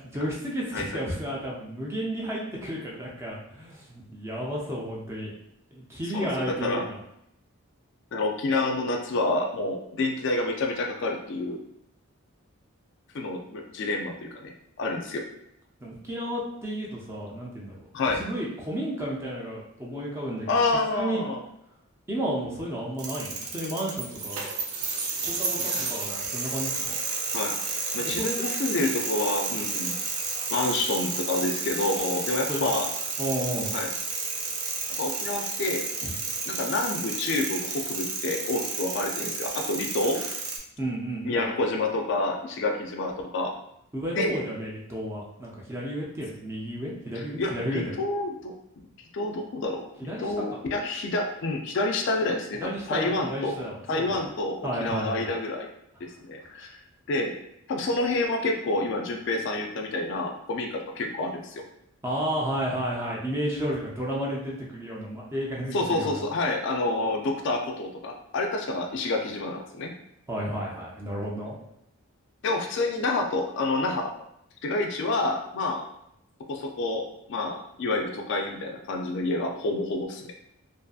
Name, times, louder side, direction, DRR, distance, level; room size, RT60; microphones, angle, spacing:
voice 1, 0.1-5.3 5.7-7.0 15.8-17.8 18.2-20.5 20.9-21.2 22.1-24.4 25.2-26.9 28.0-28.3 32.5-32.7 33.2-33.7 36.0-36.1 40.8-41.4 43.9-47.9 50.0-50.6 52.6-54.3 54.6-55.3 62.0-66.2 70.3-71.6, equal, 10° right, -4 dB, 0.4 m, -32 dB
voice 2, 6.1-6.9 8.1-11.6 13.1-14.5 14.8-15.2 17.9-18.2 20.5-21.4 25.6-25.9 27.3-27.6 27.9-30.0 30.5-32.9 33.7-33.9 35.0-35.8 36.5-40.2 41.3-43.5 44.1-44.4 47.1-48.5 49.1-53.5 53.9-55.7 56.2-56.7 57.1-57.3 57.7-61.6 65.7-69.9 72.4-74.1 74.6-75.8 76.5-80.3, left 2 dB, 55° left, 2 dB, 0.3 m, -28 dB
sound 1, 23.0-40.6, right 4 dB, 80° right, 0.5 m, -31 dB
2.6 x 2.5 x 2.3 m, 0.76 s
head